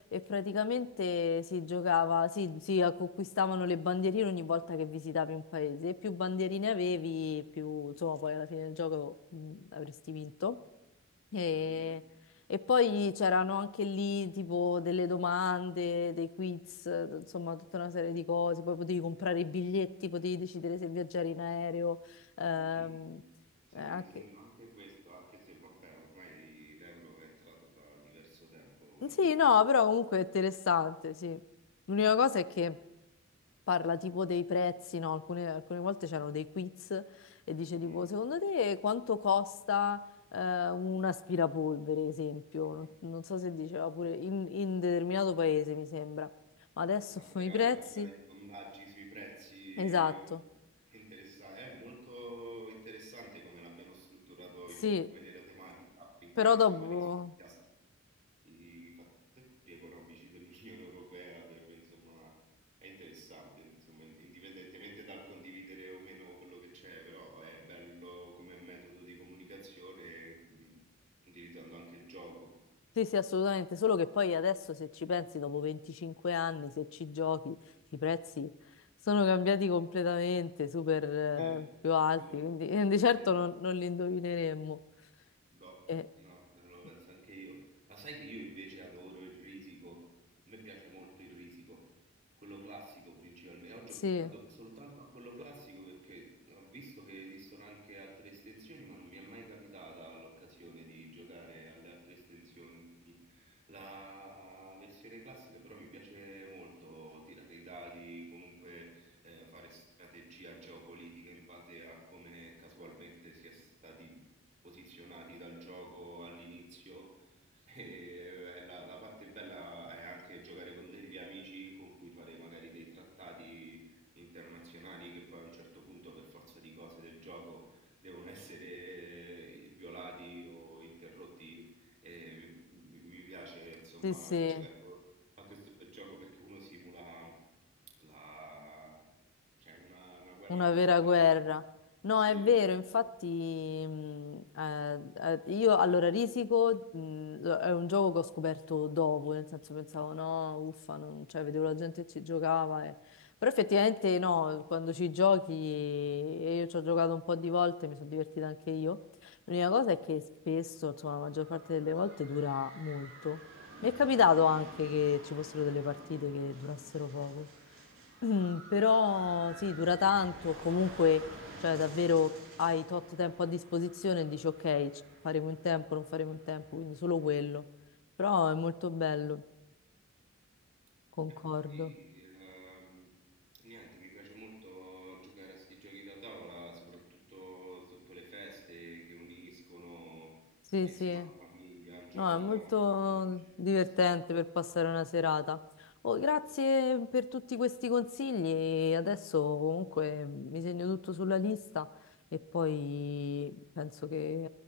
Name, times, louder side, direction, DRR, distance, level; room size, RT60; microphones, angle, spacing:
voice 1, 0.1-10.6 11.3-12.0 12.5-16.6 16.9-22.0 22.4-23.2 23.7-24.0 29.0-31.4 31.9-32.8 33.7-37.1 37.5-40.0 40.3-46.3 46.8-48.1 49.8-50.4 54.8-55.1 56.4-57.3 73.0-77.6 77.9-78.5 79.1-84.8 85.9-86.1 94.0-94.3 134.0-134.7 140.5-141.6 142.0-152.9 153.4-163.4 163.8-167.5 168.2-171.2 171.6-172.3 172.6-177.6 178.2-179.4 181.2-181.9 190.7-191.3 192.1-201.9 202.3-204.5, left 6 dB, 75° left, 17 dB, 0.4 m, -31 dB
voice 2, 11.5-12.0 22.5-23.3 23.7-29.4 37.7-38.0 42.8-42.9 47.1-50.3 50.9-57.0 57.4-57.6 58.4-59.1 59.3-62.3 62.8-70.7 71.2-72.5 81.3-81.6 82.2-82.4 82.7-83.3 85.5-85.8 86.2-87.6 87.9-90.0 90.5-91.8 92.4-114.2 114.6-117.3 117.5-135.0 135.4-137.4 138.0-139.0 139.6-141.3 142.3-142.6 181.5-183.1 183.6-190.3 190.8-193.2 193.9-194.1, right 1 dB, 40° right, -1 dB, 4.7 m, -51 dB
sound 1, 161.0-177.6, right 2 dB, 80° right, 6.6 m, -51 dB
22.5 x 19.5 x 2.8 m, 0.96 s
head